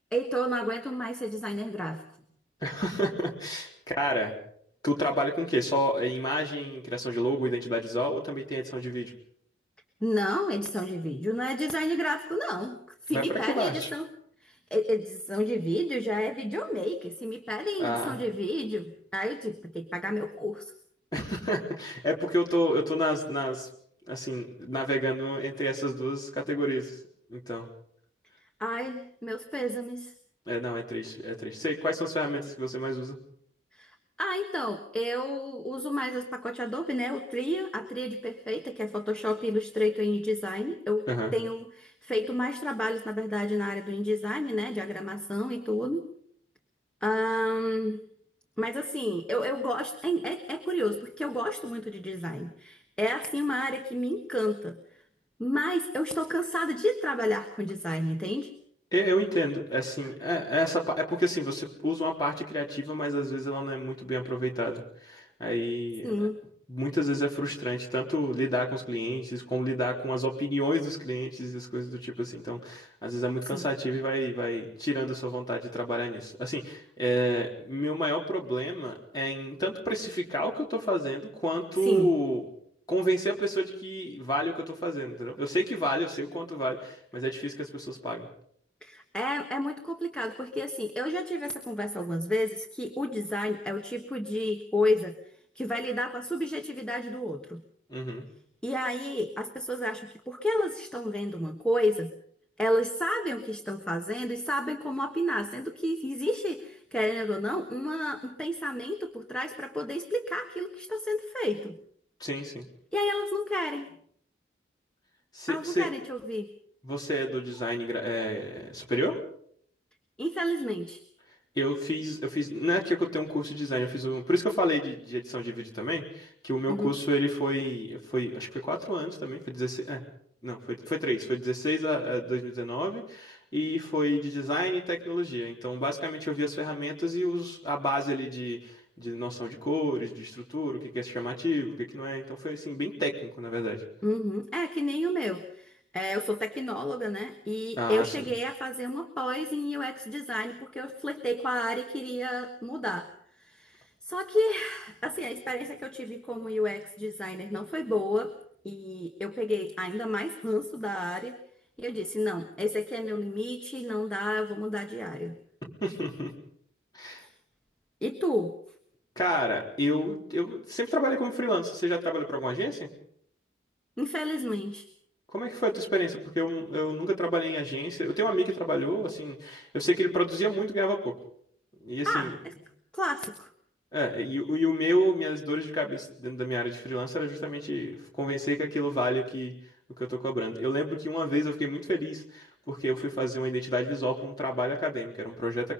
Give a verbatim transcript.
Heitor, eu não aguento mais ser designer gráfico. Cara, tu trabalha com o quê? Só em imagem, criação de logo, identidade visual ou também tem edição de vídeo? Não, edição de vídeo não é design gráfico, não. Se Vai me pra que pedem edição, parte? e- edição de vídeo já é videomaker. Se me pedem edição de Ah. vídeo, aí eu tipo, tenho que pagar meu curso. É porque eu tô, eu tô nas, nas, assim, navegando entre essas duas categorias. Então, Ai, meus pêsames. é, não, é triste, é triste. Sei, quais são as ferramentas que você mais usa? Ah, então, eu uso mais os pacotes Adobe, né? O Tria, a Tríade Perfeita, que é Photoshop, Illustrator e InDesign. Eu Aham. tenho feito mais trabalhos, na verdade, na área do InDesign, né? Diagramação e tudo. Ahn, mas assim, eu, eu gosto, é, é- é curioso, porque eu gosto muito de design. É assim uma área que me encanta. Mas eu estou cansada de trabalhar com design, entende? Eu eu entendo, é assim, é, é essa, pa- é porque assim, você usa uma parte criativa, mas às vezes ela não é muito bem aproveitada. Aí, Sim. muitas vezes é frustrante, tanto lidar com os clientes, como lidar com as opiniões dos clientes e as coisas do tipo assim. Então, às vezes é muito Sim. cansativo e vai, vai tirando a sua vontade de trabalhar nisso. Assim, é, meu maior problema é em tanto precificar o que eu estou fazendo, Sim. quanto convencer a pessoa de que vale o que eu estou fazendo, entendeu? Eu sei que vale, eu sei o quanto vale, mas é difícil que as pessoas paguem. É, é muito complicado, porque assim, eu já tive essa conversa algumas vezes que o design é o tipo de coisa que vai lidar com a subjetividade do outro. Uhum. E aí as pessoas acham que porque elas estão vendo uma coisa, elas sabem o que estão fazendo e sabem como opinar, sendo que existe, querendo ou não, uma- um pensamento por trás para poder explicar aquilo que está sendo feito. Sim, sim. E aí elas não querem, elas não querem te Você, ouvir, você é do design gra- é, superior? infelizmente. Eu fiz, eu fiz, não é que eu tenho um curso de design, eu fiz um, por isso que eu falei de, de edição de vídeo também, que o meu curso Uhum. ele foi, foi, acho que foi quatro anos também, foi dezesseis, é, não, foi, foi três, foi dezesseis a, a dois mil e dezenove e foi de design e tecnologia. Então, basicamente eu vi as ferramentas e os, a base ali de, de noção de cores, de estrutura, o que que é chamativo, o que que não é. Então foi assim bem técnico, na verdade. Uhum. É que nem o meu. É, eu sou tecnóloga, né? E eu Ah, cheguei sim. a fazer uma pós em U X design porque eu flertei com a área e queria mudar. Só que, assim, a experiência que eu tive como U X designer não foi boa e eu peguei ainda mais ranço da área e eu disse, não, esse aqui é meu limite, não dá, eu vou mudar de área. E tu? Cara, eu, eu sempre trabalhei como freelancer. Você já trabalhou para alguma agência? Infelizmente. Como é que foi a tua experiência? Porque eu, eu nunca trabalhei em agência. Eu tenho um amigo que trabalhou, assim, eu sei que ele produzia muito e ganhava pouco. E Ah, é assim, clássico. é, e, o e o meu, minhas dores de cabeça dentro da minha área de freelancer era justamente convencer que aquilo vale o que, o que eu tô cobrando. Eu lembro que uma vez eu fiquei muito feliz porque eu fui fazer uma identidade visual para um trabalho acadêmico, era um projeto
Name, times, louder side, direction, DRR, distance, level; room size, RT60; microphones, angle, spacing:
voice 1, 0.1-2.0 10.0-12.8 13.1-14.1 14.4-20.7 28.6-30.1 33.7-41.1 41.3-46.1 47.0-48.0 48.6-54.8 55.4-58.5 66.0-66.4 73.5-73.7 81.8-82.1 88.8-95.2 95.5-97.6 98.6-102.1 102.6-111.8 112.9-113.9 115.5-116.5 120.2-121.0 126.7-127.0 144.0-153.1 153.4-158.3 158.6-161.4 161.8-165.4 167.1-167.3 168.0-168.5 174.0-174.9 182.0-182.5 182.9-183.5, left 1 dB, 5° left, 4 dB, 1.3 m, -31 dB
voice 2, 2.6-4.3 4.8-9.1 13.1-13.9 17.8-18.2 21.1-23.7 24.1-27.0 27.3-27.7 30.5-33.2 41.1-41.3 58.9-66.1 66.7-82.5 82.9-88.3 97.9-98.3 112.2-112.7 115.3-115.9 116.8-119.2 121.6-130.0 130.4-143.8 147.8-148.3 165.8-166.3 166.9-167.3 169.2-172.9 175.3-181.1 181.8-182.3 183.9-189.5 190.0-195.7, equal, 20° left, 1 dB, 3.8 m, -30 dB
24.5 x 23.5 x 5.5 m, 0.64 s
head